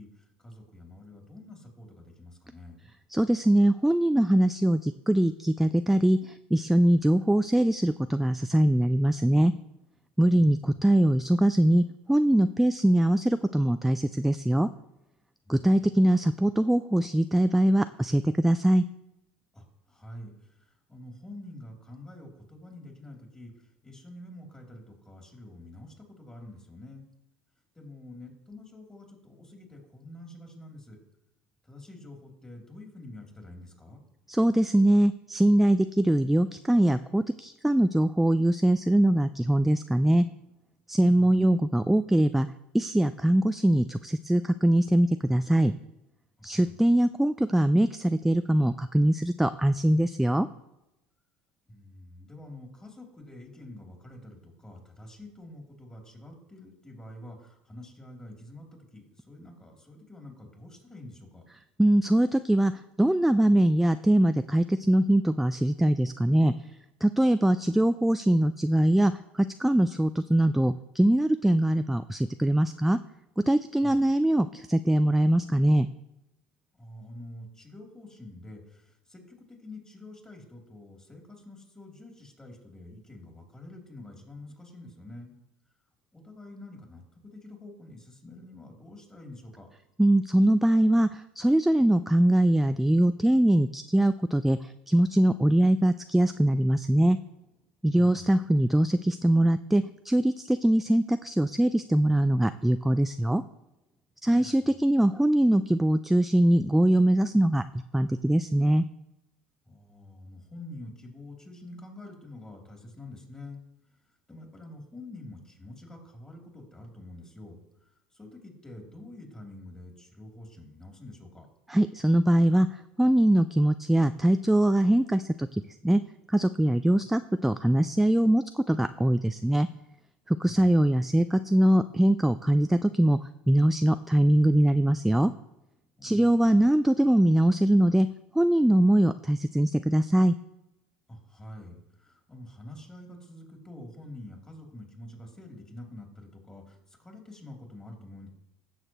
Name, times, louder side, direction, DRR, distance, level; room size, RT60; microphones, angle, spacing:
voice 1, 0.0-2.9 15.5-15.6 19.5-27.0 27.7-31.0 31.6-34.0 41.0-41.3 46.4-46.8 51.7-61.5 73.8-74.0 76.7-85.3 86.1-89.7 97.9-98.3 104.2-104.7 109.7-113.6 114.3-121.5 130.4-130.7 136.0-136.6 141.1-148.3, left 1 dB, 15° left, 1 dB, 2.9 m, -47 dB
voice 2, 3.1-9.5 10.2-14.7 15.5-18.8 34.3-40.3 40.9-42.5 42.7-45.7 46.4-50.5 61.8-66.5 67.0-73.0 73.5-75.9 90.0-97.2 97.8-103.4 104.2-107.6 107.9-108.8 121.7-126.0 126.3-129.7 130.3-133.2 133.5-135.3 136.0-138.1 138.3-140.3, right 1 dB, 5° right, 11 dB, 0.3 m, -22 dB
16.0 x 6.4 x 3.0 m, 0.90 s
hypercardioid pair, 75°, 5 cm